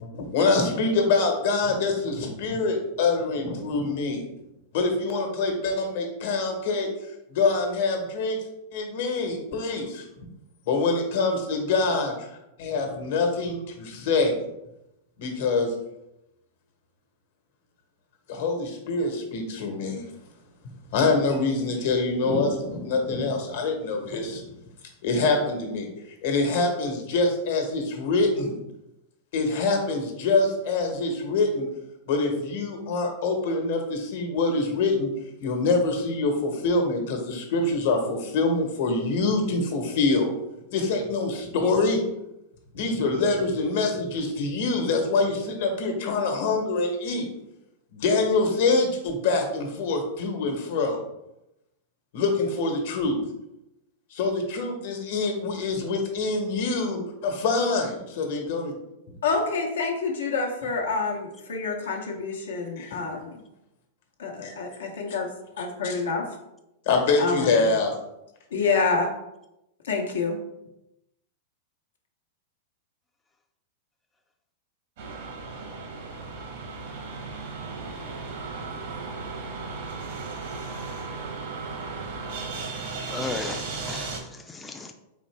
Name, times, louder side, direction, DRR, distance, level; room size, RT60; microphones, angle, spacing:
voice 1, 0.0-4.2 4.7-6.9 7.3-8.4 8.7-10.0 10.7-12.3 12.6-14.3 15.2-15.7 18.3-20.0 20.9-24.4 25.0-25.9 26.2-28.6 29.3-31.7 32.1-35.1 35.4-40.3 40.7-42.0 42.7-47.3 47.9-51.0 52.1-53.2 54.1-58.7 62.8-63.0 64.4-64.5 65.8-65.9 66.9-67.9, left 3 dB, 65° left, 3 dB, 1.1 m, -25 dB
voice 2, 59.2-63.3 64.2-65.3 65.6-66.3 67.2-67.7 68.5-69.1 69.8-70.4, left 4 dB, 85° left, 1 dB, 0.8 m, -27 dB
sound 1, 75.0-84.2, right 4 dB, 70° right, 1.0 m, -35 dB
voice 3, 83.0-84.9, left 3 dB, 10° left, 3 dB, 0.4 m, -35 dB
3.9 x 3.3 x 3.3 m, 0.89 s
hypercardioid pair, 115°, 0 cm